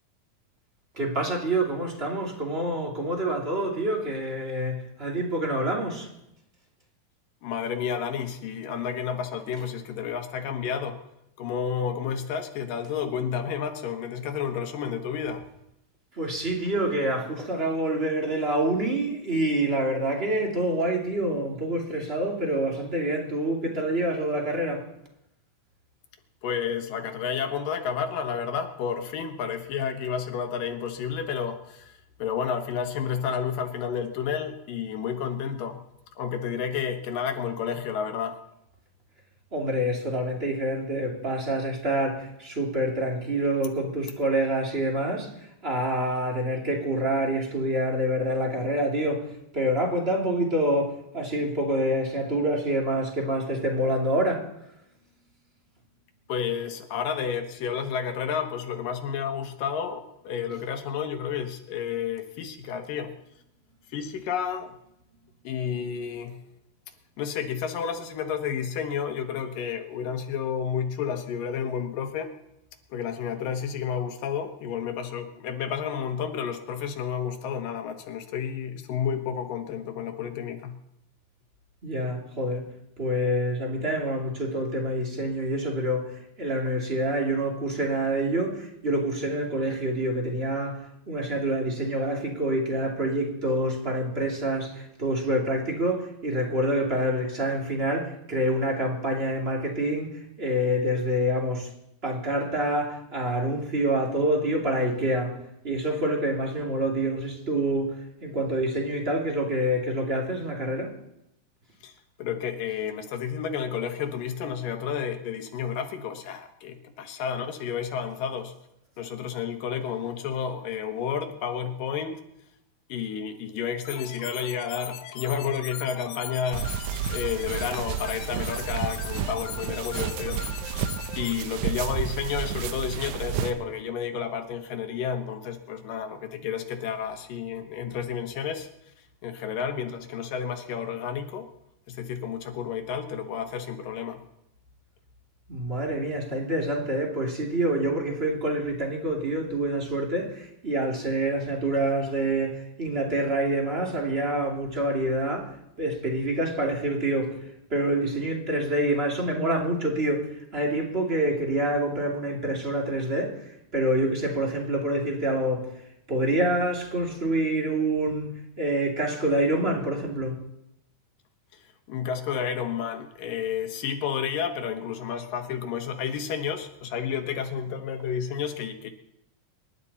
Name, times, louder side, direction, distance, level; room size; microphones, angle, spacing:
voice 1, 1.0-6.1 16.2-24.8 39.5-49.3 49.5-54.4 81.8-82.6 83.0-101.7 102.0-105.4 105.6-110.9 145.5-155.5 155.8-157.4 157.7-165.7 166.1-170.4, right 1 dB, 20° right, 2.3 m, -27 dB
voice 2, 7.4-11.0 11.4-15.4 26.4-35.8 36.2-38.4 56.3-63.1 63.9-64.7 65.4-66.4 67.2-72.3 72.9-80.7 111.8-111.9 112.2-118.5 119.0-122.2 122.9-126.7 127.1-130.4 130.7-130.8 131.2-138.7 139.2-141.5 141.9-144.2 171.9-178.9, left 7 dB, 75° left, 2.9 m, -31 dB
sound 1, 123.9-131.3, left 11 dB, 90° left, 2.6 m, -40 dB
sound 2, 126.5-133.5, right 9 dB, 70° right, 2.0 m, -31 dB
26.0 x 11.5 x 4.2 m
omnidirectional pair, 4.0 m